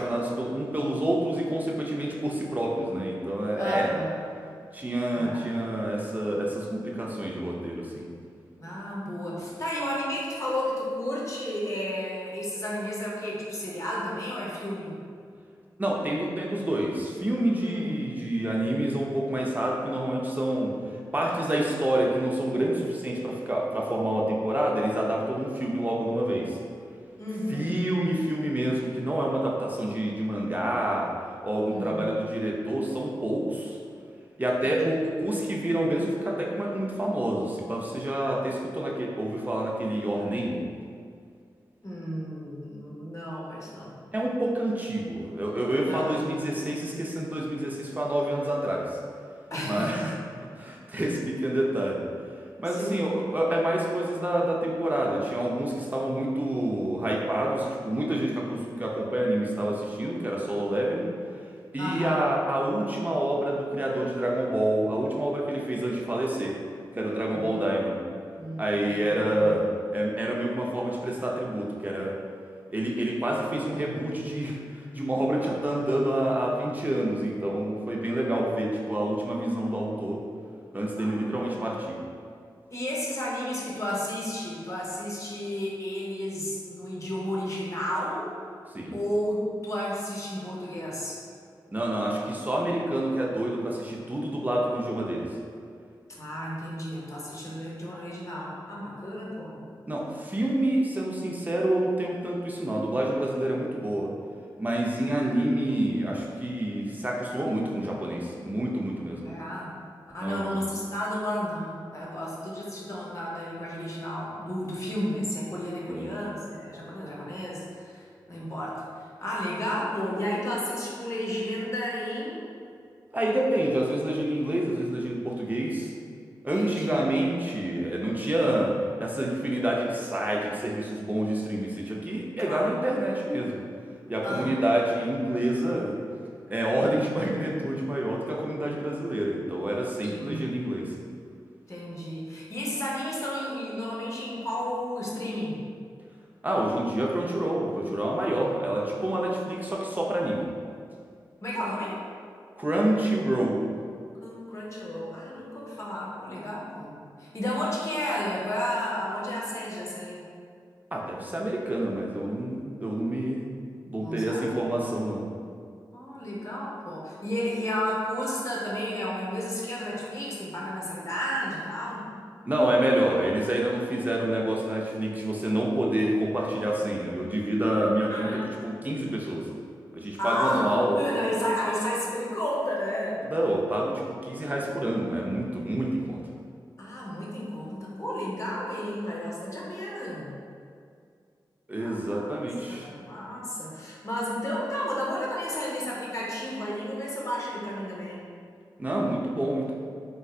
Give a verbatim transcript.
um pelos outros e, consequentemente, por si próprios, né? Então, é, é, tinha, tinha essa, essas complicações de roteiro, assim. Ah, boa. Tá, e o anime que tu falou que tu curte, é, esses animes é o quê? Tipo seriado também ou é filme? Não, tem, tem os dois. Filme de, de animes é um pouco mais raro, porque normalmente são partes da história que não são grandes o suficiente para formar uma temporada, eles adaptam um filme logo de uma vez. Uhum. Filme, filme mesmo, que não é uma adaptação de, de mangá ou algum trabalho do diretor, são poucos. E até os que viram mesmo ficam até muito famosos. Assim, você já até escutou naquele, ouviu falar naquele Your Name? Hum, não, mas não. É um pouco antigo. Eu, eu ia falar dois mil e dezesseis, esquecendo dois mil e dezesseis, foi há nove anos atrás. Mas esse pequeno detalhe. Mas assim, é mais coisas da, da temporada. Tinha alguns que estavam muito hypados, tipo, muita gente que acompanha anime estava assistindo, que era Solo Leveling. E a, a última obra do criador de Dragon Ball, a última obra que ele fez antes de falecer, que era o Dragon Ball Daima. Aí era, era meio que uma forma de prestar tributo, que era... Ele, ele quase fez um reboot de, de uma obra que já está andando há, há vinte anos, então foi bem legal ver tipo, a última visão do autor, antes dele literalmente partir. E esses animes que tu assiste, tu assiste eles no idioma original? Sim. Ou tu assiste em português? Não, não, acho que só americano que é doido para assistir tudo dublado no idioma deles. Ah, entendi, tu assistindo no idioma original. Ah, bacana, pô. Não, filme, sendo sincero, eu não tenho tanto isso não, a dublagem brasileira é muito boa, mas em anime, acho que se acostuma muito com o japonês, muito, muito mesmo. Ah, ah não, não, não assisto nada dublado, eu gosto de assistir da linguagem original, do, do filme, se é coreano é coreano, se é japonês é japonês, não importa. Ah, legal, pô, e aí tu assiste com legenda em... Aí depende, às vezes legenda em inglês, às vezes legenda em português. Antigamente, não tinha essa infinidade de sites, de serviços bons de streaming, você tinha que pegar na internet mesmo. E a ah. comunidade inglesa é ordem de magnitude maior do que a comunidade brasileira, então era sempre legenda em inglês. Entendi. E esses animes estão em, normalmente em qual streaming? Ah, hoje em dia a Crunchyroll. A Crunchyroll é a maior, ela é tipo uma Netflix, só que só pra anime. Como é que é o nome? Crunchyroll. Crunchyroll, ah, eu nunca ouvi falar, legal. E da onde que é? Onde é a sede dessa aí? Ah, deve ser americana, mas eu não, eu não me não teria essa informação não. Oh, legal, pô. E, e ela custa também, é uma mesma esquema da Netflix, tem que pagar mensalidade e tal? Não, é melhor. Eles ainda não fizeram um negócio na Netflix de você não poder compartilhar a senha. Eu divido a minha conta de tipo quinze pessoas. A gente paga ah, anual. Não, isso aí super em conta, né? Não, eu pago tipo quinze reais por ano, é muito, muito em conta. Ah, muito em conta. Pô, legal, hein? Vai bastante a pena. Exatamente. Massa. Mas então, não, vou dar uma olhada nesse aplicativo aí, vou ver se eu baixo ele pra mim também. Não, muito bom, muito bom.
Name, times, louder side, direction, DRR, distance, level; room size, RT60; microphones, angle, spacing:
voice 1, 0.0-3.9 4.7-8.1 15.8-20.7 21.1-26.6 27.5-31.1 31.4-33.8 34.4-40.6 44.1-49.0 49.7-50.1 50.6-52.0 52.6-61.1 61.7-66.5 66.9-68.0 68.6-69.7 69.9-72.2 72.7-74.6 74.9-80.2 80.7-82.0 88.7-89.0 91.7-95.3 99.9-104.1 104.6-109.3 110.2-110.6 115.9-116.1 123.1-125.9 126.4-133.6 134.1-136.0 136.5-140.9 146.4-150.4 152.6-153.7 160.9-163.5 163.9-165.3 172.5-179.5 179.9-181.0 183.3-186.2 191.7-192.9 198.8-199.7, right 1 dB, 20° right, -2 dB, 0.5 m, -28 dB
voice 2, 3.6-4.3 5.1-5.4 8.6-14.9 17.6-18.0 27.2-27.8 31.7-32.1 34.6-34.9 41.8-43.9 45.8-46.2 49.5-50.1 52.7-53.1 61.8-62.2 67.3-67.4 68.4-69.5 80.9-81.6 82.7-88.3 88.9-91.2 96.2-99.6 109.2-109.8 110.1-118.8 119.2-122.5 126.5-126.9 132.4-132.7 134.2-134.6 140.0-140.4 141.7-145.6 151.4-151.9 154.2-156.9 157.2-160.2 164.0-164.7 165.9-172.1 178.1-178.5 178.7-179.1 180.2-183.2 186.8-190.3 191.8-192.3 192.7-198.2, equal, 40° left, -5 dB, 0.8 m, -32 dB
3.1 x 2.6 x 2.3 m, 2.2 s
cardioid pair, 40°, 8 cm